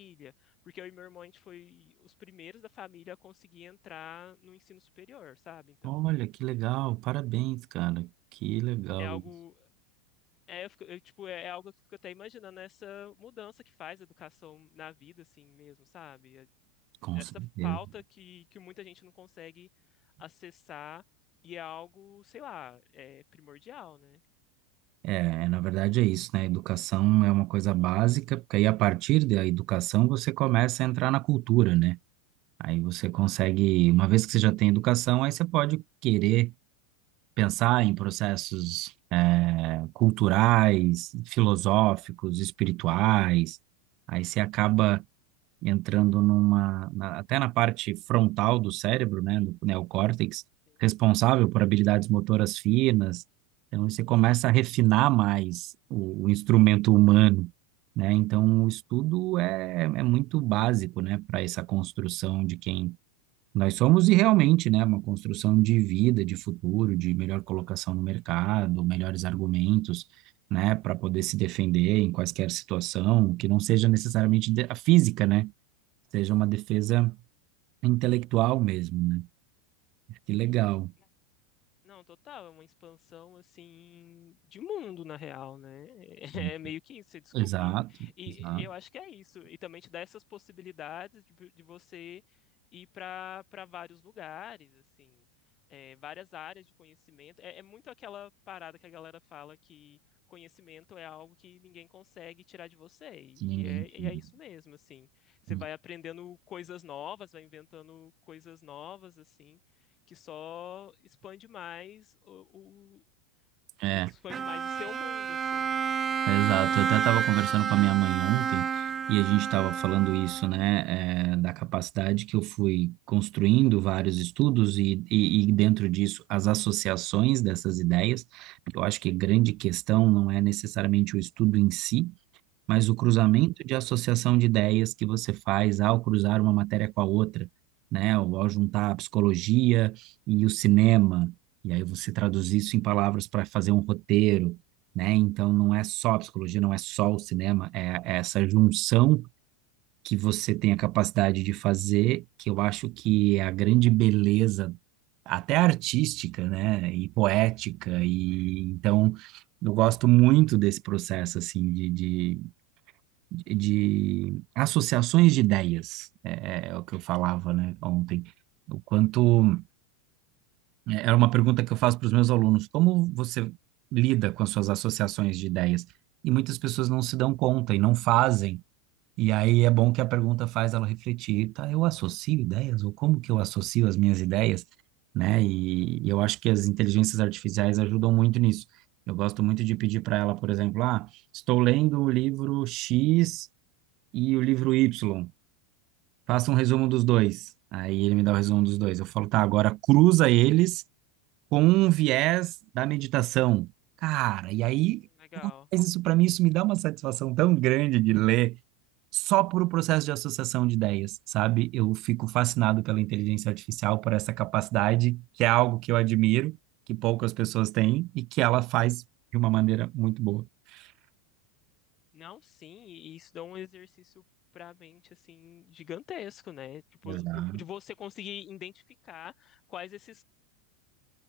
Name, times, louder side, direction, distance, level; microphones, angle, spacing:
voice 1, 0.0-6.1 9.0-9.7 10.5-16.5 17.1-19.7 20.2-21.0 21.4-24.2 81.8-92.2 92.7-95.2 95.7-100.0 100.3-109.6 110.1-113.0 113.9-115.8 205.2-205.7 222.1-224.2 224.5-230.2, left 11 dB, 35° left, 5.2 m, -46 dB
voice 2, 5.8-8.1 8.4-9.2 17.0-17.3 17.6-17.8 25.0-32.0 32.6-36.5 37.4-43.6 44.1-45.0 45.6-50.4 50.8-53.2 53.7-57.5 58.0-63.0 63.5-70.0 70.5-75.5 76.1-77.2 77.8-79.3 80.3-80.9 86.4-86.5 87.3-88.1 88.4-88.6 103.4-104.1 105.5-105.6 113.8-114.1 116.3-132.1 132.7-137.5 137.9-141.3 141.6-144.6 144.9-149.3 150.0-154.8 155.3-162.5 163.3-168.3 168.7-169.6 170.9-173.6 173.9-175.9 176.2-178.6 179.2-184.6 185.1-188.6 189.1-191.1 191.3-193.5 194.1-195.3 196.3-200.8 201.5-203.7 204.0-205.0 205.4-208.6 209.1-216.6 216.9-219.0 219.3-220.5 220.7-220.9 227.0-227.6, right 19 dB, 45° right, 1.2 m, -25 dB
Bowed string instrument, 114.3-120.7, right 7 dB, 25° right, 2.6 m, -30 dB
hypercardioid pair, 90°, 0 cm